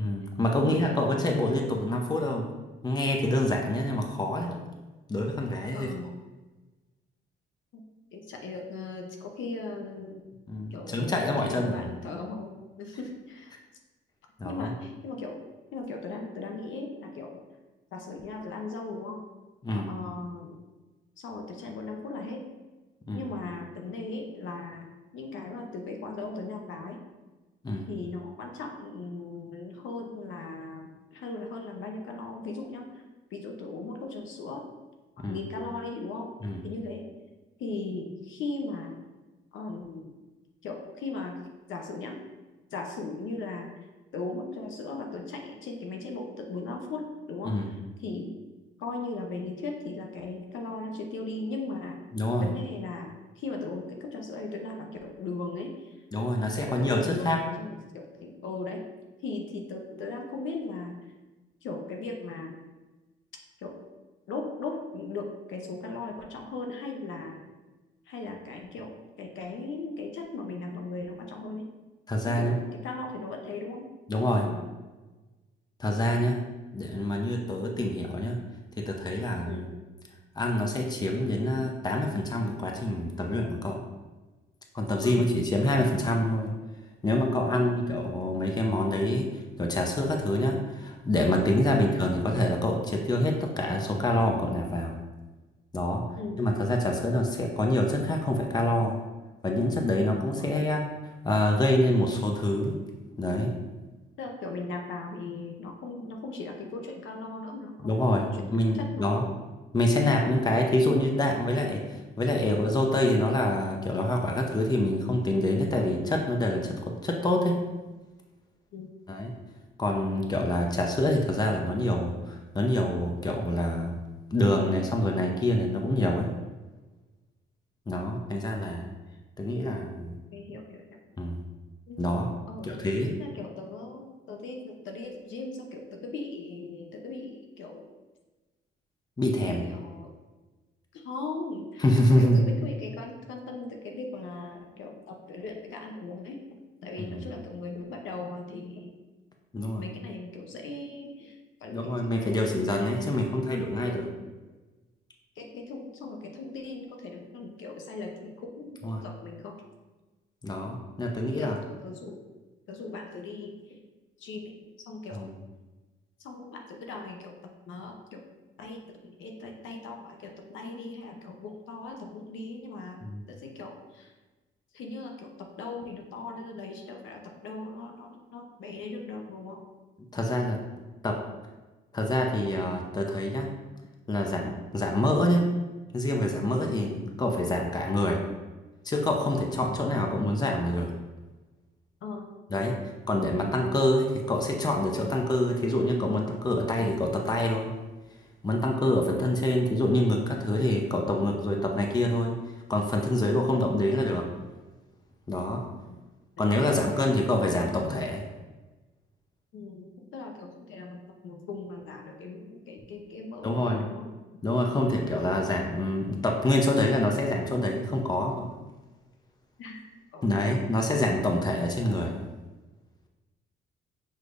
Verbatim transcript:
Ừ. Mà cậu nghĩ là cậu có chạy bộ liên tục được năm phút không? Nghe thì đơn giản nhé nhưng mà khó đấy. Đối với con gái thì khó. Ừ. Chống chạy ra mỏi chân mà. Đó. Ừ. Ừ. Ừ. Ừ. nghìn calo đi đúng không, Ừ. thì như thế thì khi mà ờm, kiểu khi mà giả sử nhá, giả sử như là tớ uống một trà sữa và tớ chạy trên cái máy chạy bộ tận bốn lăm phút đúng không, Ừ. thì coi như là về lý thuyết thì là cái calo nó chưa tiêu đi, nhưng mà Đúng rồi. vấn đề là khi mà tớ uống cái cốc trà sữa này tớ nạp vào kiểu đường ấy, Đúng rồi, nó sẽ có nhiều chất đường khác. vào trong kiểu cái ờ đấy, thì thì tớ tớ đang không biết là kiểu cái việc mà kiểu đốt đốt được cái số calo này quan trọng hơn, hay là hay là cái kiểu cái cái cái chất mà mình nạp vào người nó quan trọng hơn ấy, Thật chứ ra nhé. kiểu cái calo thì nó vẫn thế đúng không. Đúng rồi. Thật ra nhé. Để mà như tớ tìm hiểu nhé. Thì tớ thấy là Ừ. ăn nó sẽ chiếm đến à, tám mươi phần trăm cái quá trình tập luyện của cậu. Còn tập gym nó chỉ chiếm hai mươi phần trăm thôi. Nếu mà cậu ăn kiểu mấy cái món đấy, kiểu trà sữa các thứ nhá, để mà tính ra bình thường thì có thể là cậu triệt tiêu hết tất cả số calo của cậu nạp vào. Đó. Ừ. Nhưng mà thật ra trà sữa nó sẽ có nhiều chất khác không phải calo. Và những chất đấy nó cũng sẽ à, gây nên một số thứ. Đấy. Tức là kiểu mình nạp vào thì nó không nó không chỉ là cái câu chuyện calo nữa mà nó còn Đúng là rồi, câu chuyện các mình chất đúng không. đó. Mình sẽ nạp những cái thí dụ như đạm với lại với lại dâu tây thì nó là kiểu là hoa quả các thứ thì mình không tính đến, tại vì chất nó đều là chất chất tốt ấy. Ừ. Đấy. Còn kiểu là trà sữa thì thật ra là nó nhiều nó nhiều kiểu là đường này xong rồi này kia này nó cũng nhiều ấy. Đó, thành ra là tôi nghĩ là Hiểu hiểu hiểu hiểu. ừ, đó, ờ kiểu thế. Thế là kiểu tớ tớ đi tớ đi tập gym xong kiểu tớ cứ bị tớ cứ bị kiểu Bị thèm. bị ờ, không, kiểu tớ bị cứ bị cái quan quan tâm tới cái việc là kiểu tập luyện với cả ăn uống ấy, tại Ừ, vì nói chung là kiểu người mới bắt đầu mà thì đúng rồi. mấy cái này kiểu dễ, gọi là Đúng cái rồi, gì mình phải điều chỉnh dần ấy chứ mình không thay đổi ngay được. cái cái thông xong rồi cái thông tin có thể nó còn kiểu sai lệch thì cũng Đúng rồi. dọc mình không. Đó, nên là tôi nghĩ Kiểu là tớ tớ rủ tớ rủ bạn tớ đi gym ấy, xong kiểu ừ, xong bạn tớ cứ đòi kiểu tập mà kiểu tay tập ê, tay tay to quá kiểu tập tay đi, hay là kiểu bụng to quá tập bụng đi ấy. Nhưng mà ừ, tớ sẽ kiểu hình như là kiểu tập đâu thì nó to lên đấy chứ đâu phải là tập đâu nó nó nó bé đấy được đâu đúng không. thật ra là tập thật ra thì ờ, tớ thấy nhá, là giảm giảm mỡ nhá. Riêng về giảm mỡ thì cậu phải giảm cả người, chứ cậu không thể chọn chỗ nào cậu muốn giảm là được. Ờ. Đấy, còn để mà tăng cơ ấy, thì cậu sẽ chọn được chỗ tăng cơ, thí dụ như cậu muốn tăng cơ ở tay thì cậu tập tay thôi, muốn tăng cơ ở phần thân trên thí dụ như ngực các thứ thì cậu tập ngực rồi tập này kia thôi, còn phần thân dưới cậu không động đến là được. Đó. Còn nếu là giảm cân thì cậu phải giảm tổng thể. Ừ. Tức là kiểu không thể nào mà tập một vùng mà giảm được cái cái cái cái mỡ Đúng đấy rồi. đúng không. Đúng rồi, không thể kiểu là giảm ừm, tập nguyên chỗ đấy là nó sẽ giảm chỗ đấy, không có. Ok. Đấy, nó sẽ giảm tổng thể ở trên người.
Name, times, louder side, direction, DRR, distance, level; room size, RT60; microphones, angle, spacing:
voice 1, 0.0-2.5 2.8-4.6 5.1-5.9 10.5-11.8 14.4-14.7 19.6-19.9 23.1-23.3 27.6-27.9 35.2-35.4 36.4-36.6 47.5-47.7 52.1-52.5 56.1-57.4 72.1-72.6 74.1-74.5 75.8-76.4 76.7-78.4 78.8-79.7 80.4-83.8 84.7-86.5 87.0-89.3 89.6-95.0 95.7-96.0 96.4-99.0 99.4-100.8 101.2-102.8 103.2-103.5 107.8-109.2 109.7-117.6 119.1-119.3 119.8-124.0 124.3-126.3 127.9-128.9 129.4-130.2 131.2-131.4 132.0-132.3 132.6-133.1 139.2-139.6 141.8-142.5 147.0-147.1 149.5-149.9 151.7-154.1 158.8-159.0 160.4-161.6 165.1-165.3 173.0-173.2 180.1-180.6 181.0-181.2 181.9-183.5 184.1-185.4 185.9-188.2 188.8-190.9 192.5-197.7 198.4-202.4 202.7-204.3 205.3-205.6 206.4-208.3 213.4-213.8 214.4-218.5 220.2-222.2, left 1 dB, 20° left, 2 dB, 0.7 m, -26 dB
voice 2, 0.5-1.0 5.7-6.1 7.7-7.8 8.1-10.2 10.7-12.5 12.8-13.6 14.4-15.4 15.7-17.4 17.9-19.2 19.9-20.6 21.2-22.4 23.1-27.0 27.9-33.0 33.3-34.6 35.2-36.3 36.6-37.0 37.6-39.0 39.5-40.1 40.6-41.4 41.7-42.2 42.7-43.7 44.1-47.0 47.3-48.3 48.8-52.0 52.4-56.0 56.5-58.8 59.2-60.9 61.6-62.5 63.6-63.8 64.3-67.4 68.1-71.6 72.3-72.6 72.8-73.8 74.3-74.7 79.5-79.7 85.0-85.3 87.5-87.6 91.7-91.8 96.2-96.4 100.3-100.5 104.2-108.0 108.2-109.2 118.7-118.9 130.0-130.9 131.9-132.1 132.5-132.8 133.2-137.8 139.4-140.1 140.9-141.8 142.2-146.4 146.8-148.9 149.8-152.4 152.7-153.2 153.8-154.2 155.4-159.5 161.3-162.2 162.7-163.7 164.2-164.6 164.9-165.3 166.2-167.4 167.7-168.2 168.6-173.0 173.3-174.1 174.7-179.6 189.9-190.1 192.0-192.3 199.5-199.6 205.9-206.0 206.4-207.1 209.5-214.1 219.6-219.8 220.1-220.5, left 3 dB, 75° left, 2 dB, 0.7 m, -38 dB
6.3 x 3.3 x 2.5 m, 1.2 s
cardioid pair, 90°, 20 cm